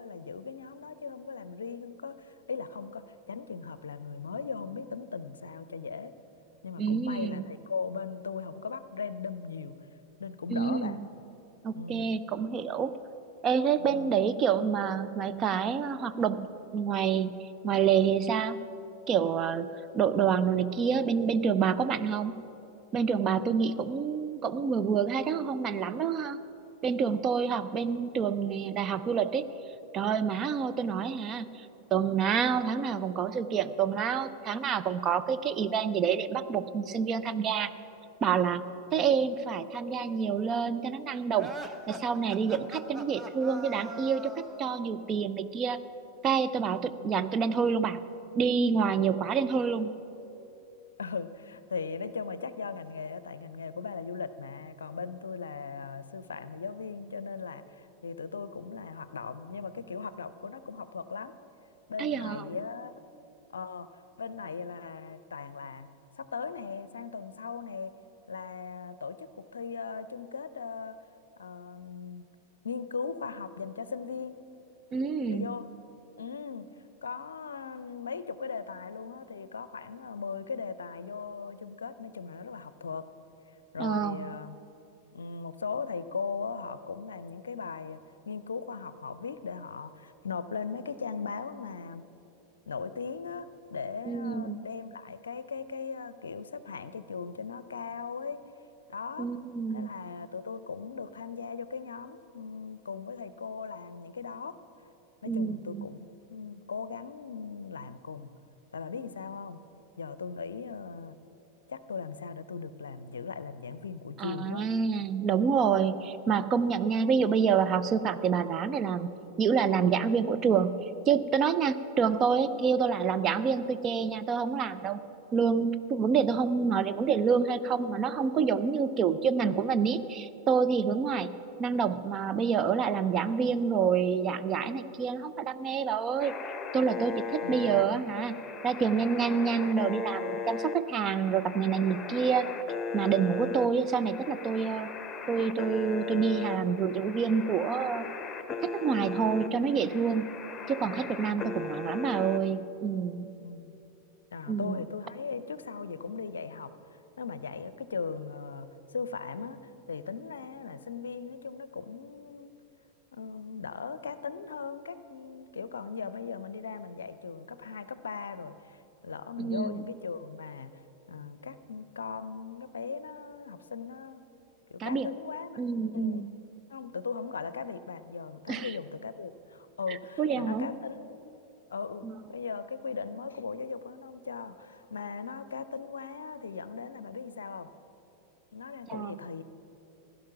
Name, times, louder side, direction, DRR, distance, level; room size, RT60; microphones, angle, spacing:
voice 1, 0.0-6.1 6.6-9.8 10.2-11.0 11.8-12.1 13.8-14.2 23.3-23.6 47.1-47.2 51.0-61.3 61.9-62.9 63.5-65.9 66.2-67.9 68.3-71.0 71.4-72.3 72.6-74.4 75.3-75.7 76.2-76.7 77.0-83.1 83.7-84.6 85.1-88.0 88.3-92.0 92.7-98.4 98.9-99.3 99.7-104.6 105.2-108.3 108.7-109.6 110.0-111.2 111.7-114.7 115.8-115.9 137.4-138.0 151.3-151.6 153.4-153.8 154.3-156.7 157.2-162.5 163.1-170.7 171.1-174.2 174.7-175.6 175.9-176.3 176.7-181.2 181.7-187.7 188.5-189.4, left 5 dB, 70° left, 15 dB, 0.5 m, -38 dB
voice 2, 6.8-7.4 10.5-11.1 11.6-12.9 13.4-16.5 16.7-17.4 17.6-18.6 19.1-19.7 19.9-22.3 22.9-26.4 26.8-29.5 29.9-31.7 31.9-37.7 38.2-38.6 38.9-41.5 41.9-45.8 46.2-48.0 48.3-49.9 62.0-62.4 74.9-75.5 83.8-84.3 94.1-94.6 99.2-99.9 105.3-105.9 114.2-119.1 119.4-125.0 125.3-131.3 131.6-136.3 136.7-138.3 138.6-142.5 142.9-144.9 145.3-148.1 148.6-150.3 150.7-153.3 154.5-154.8 169.4-169.8 174.8-175.1 175.6-176.3 178.5-178.7 180.2-180.7 182.0-182.1 188.9-189.2, right 6 dB, 30° right, 12 dB, 0.6 m, -27 dB
sound 1, 41.3-44.9, right 1 dB, 10° right, 1.1 m, -42 dB
sound 2, 136.2-152.4, left 5 dB, 20° left, 1.0 m, -37 dB
16.0 x 11.5 x 5.8 m, 3.0 s
figure-of-eight pair, 90°, 0 cm